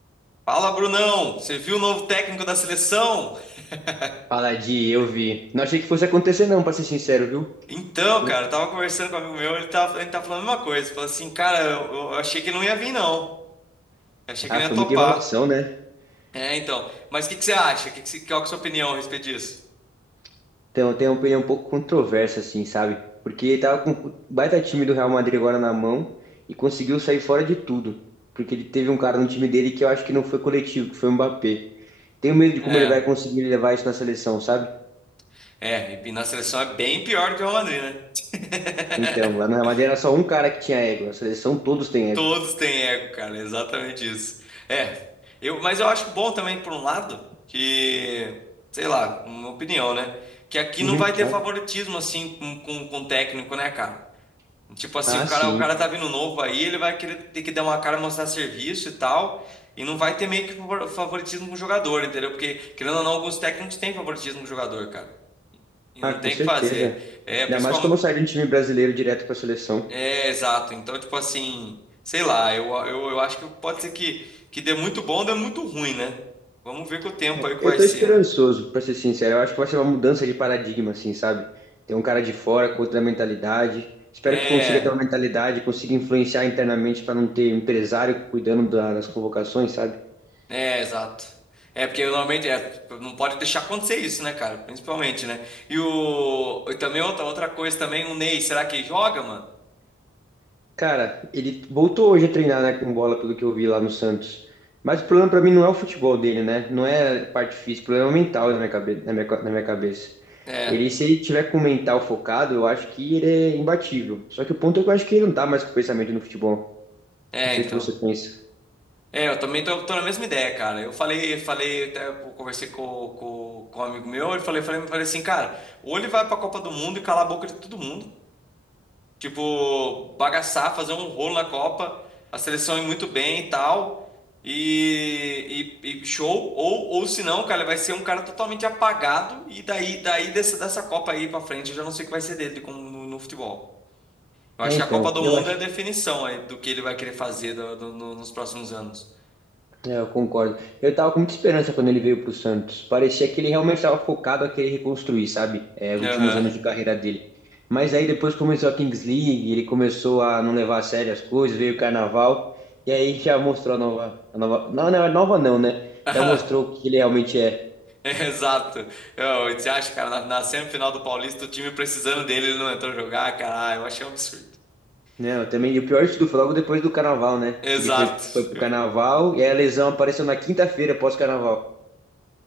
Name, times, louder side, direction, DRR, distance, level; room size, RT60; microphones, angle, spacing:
voice 1, 0.5-4.1 7.7-13.2 14.3-15.2 16.3-19.6 32.6-32.9 35.4-38.0 38.5-38.6 38.9-39.2 39.6-39.8 42.1-45.0 45.4-47.2 47.5-48.3 48.7-53.9 54.8-65.1 66.0-66.9 67.3-67.9 69.9-71.7 72.1-76.1 76.6-78.2 84.3-84.8 90.5-91.3 91.8-92.6 92.9-99.4 110.5-110.8 117.3-117.8 119.1-128.0 129.2-131.9 132.3-133.9 134.4-143.6 144.6-149.0 156.0-156.5 166.1-166.4 168.0-174.4 177.6-178.7, equal, 5° left, 2 dB, 1.4 m, -25 dB
voice 2, 4.3-7.5 8.2-8.3 14.5-15.7 20.7-23.0 23.4-26.1 26.6-27.9 28.4-31.6 31.9-32.0 32.2-34.7 39.0-42.2 50.8-51.3 55.1-55.6 66.0-66.9 67.5-69.8 77.3-81.4 81.9-83.9 84.2-90.0 100.8-104.4 104.8-116.6 117.5-118.3 144.6-145.5 149.8-157.2 157.7-162.4 162.9-165.8 166.1-167.6 175.2-178.1 178.3-181.6, right 1 dB, 15° right, 6 dB, 0.4 m, -21 dB
24.5 x 9.5 x 2.2 m, 0.81 s
head